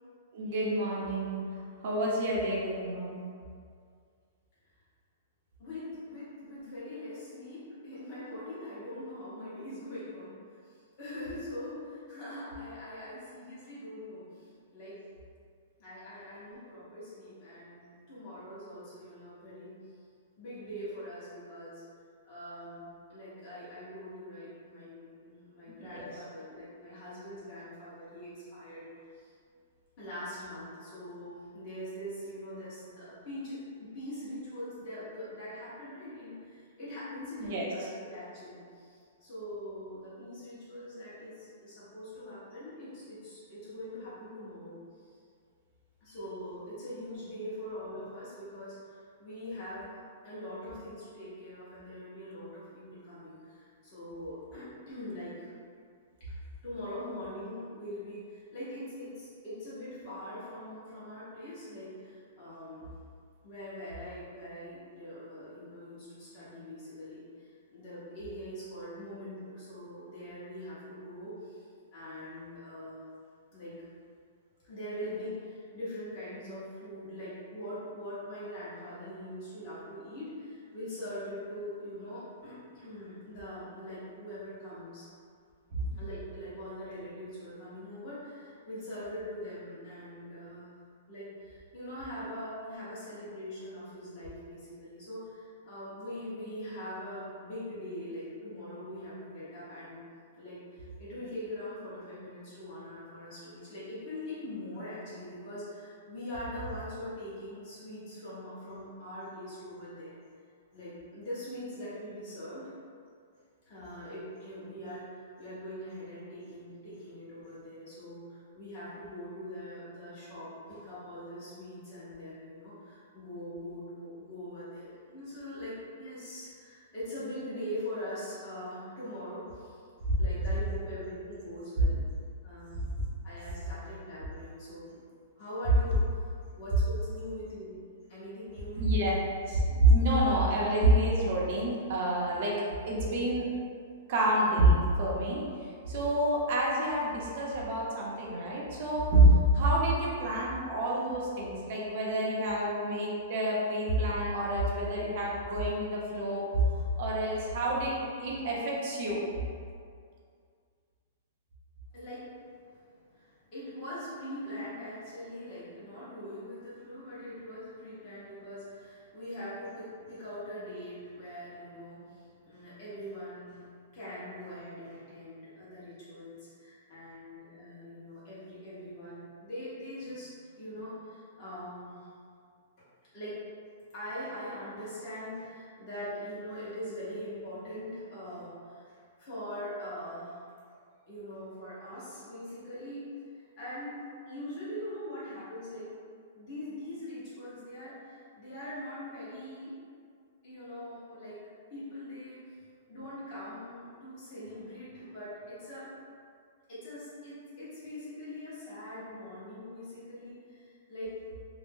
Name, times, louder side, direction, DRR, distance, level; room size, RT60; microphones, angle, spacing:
voice 1, 0.3-1.4 1.8-3.1 25.8-26.1 37.4-37.7 138.8-139.1 139.5-142.5 142.9-143.4 144.1-145.4 145.9-159.2, right 1 dB, 40° right, -4 dB, 0.6 m, -27 dB
voice 2, 5.6-10.4 10.6-15.0 15.8-19.8 20.4-21.8 22.2-28.9 29.1-29.3 30.0-44.8 46.0-49.9 50.2-55.5 56.2-56.4 56.6-62.9 63.4-73.0 73.5-73.7 74.6-85.1 85.9-90.7 91.1-100.0 100.4-110.2 110.7-112.7 113.7-129.8 130.2-132.0 132.4-132.7 133.2-135.0 135.4-136.0 136.6-137.8 138.1-138.8 161.9-173.6 173.9-182.0 183.1-183.4 183.9-190.7 191.1-193.9 194.3-195.9 196.3-199.7 200.4-201.4 201.7-202.4 202.9-205.9 206.7-211.1, left 1 dB, 30° left, -11 dB, 1.1 m, -42 dB
2.5 x 2.0 x 3.5 m, 2.2 s
hypercardioid pair, 175°, 0 cm